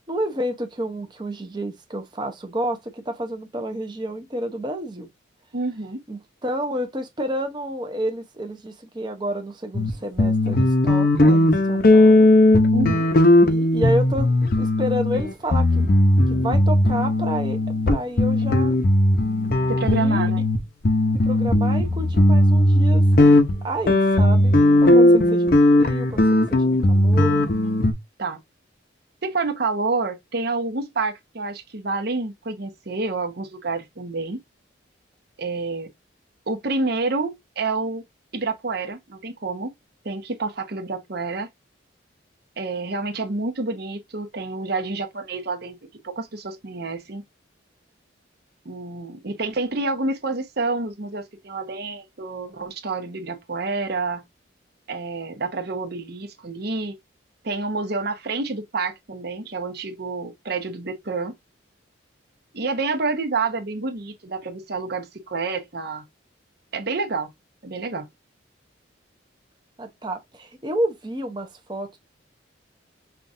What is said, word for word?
Um evento que um que os D Js que eu faço gosta, que tá fazendo pela região inteira do Brasil. Uhum. Então, eu tô esperando eles eles disse que agora no segundo semestre eles tocam aí em São Paulo. E e aí eu tô esperando eles falar que que vai tocar pra e pra aí eu já Se programar, ir né? e me programar e curtir mais uns dias aí, sabe. Então pode ser que seja no frio, pode ser que seja no calor. Tá. Se for no calor, tem alguns parques que eu acho que valem conhecer, ou alguns lugares também. É, o primeiro é o Ibirapuera, não tem como, tem que passar pelo Ibirapuera. É, realmente é muito bonito, tem um jardim japonês lá dentro que poucas pessoas conhecem. Hum, e tem sempre alguma exposição nos museus que tem lá dentro, no auditório do Ibirapuera, é, dá pra ver o obelisco ali. Tem um museu na frente do parque também, que é o antigo prédio do Detran. E é bem arborizado, é bem bonito, dá pra você alugar bicicleta. É bem legal, é bem legal. Ah, tá. Eu vi umas fotos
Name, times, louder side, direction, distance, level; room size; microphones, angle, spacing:
voice 1, 0.1-5.1 6.1-12.3 13.4-14.3 14.6-17.6 17.9-18.8 19.8-20.3 21.2-23.0 23.6-25.0 25.3-26.2 26.5-27.5 69.8-72.0, equal, 25° right, 0.8 m, -30 dB
voice 2, 5.5-6.0 12.7-13.0 19.7-20.4 24.9-25.3 28.2-28.4 29.2-34.4 35.4-35.9 36.5-38.0 38.3-39.7 40.0-41.5 42.6-45.8 46.0-47.2 48.6-54.2 54.9-57.0 57.4-61.3 62.5-66.0 66.7-67.3 67.6-68.1, right 3 dB, 55° right, 0.9 m, -28 dB
sound 1, 9.7-9.9 10.2-20.6 20.8-27.9, left 1 dB, 50° left, 0.7 m, -17 dB
5.7 x 2.4 x 2.6 m
head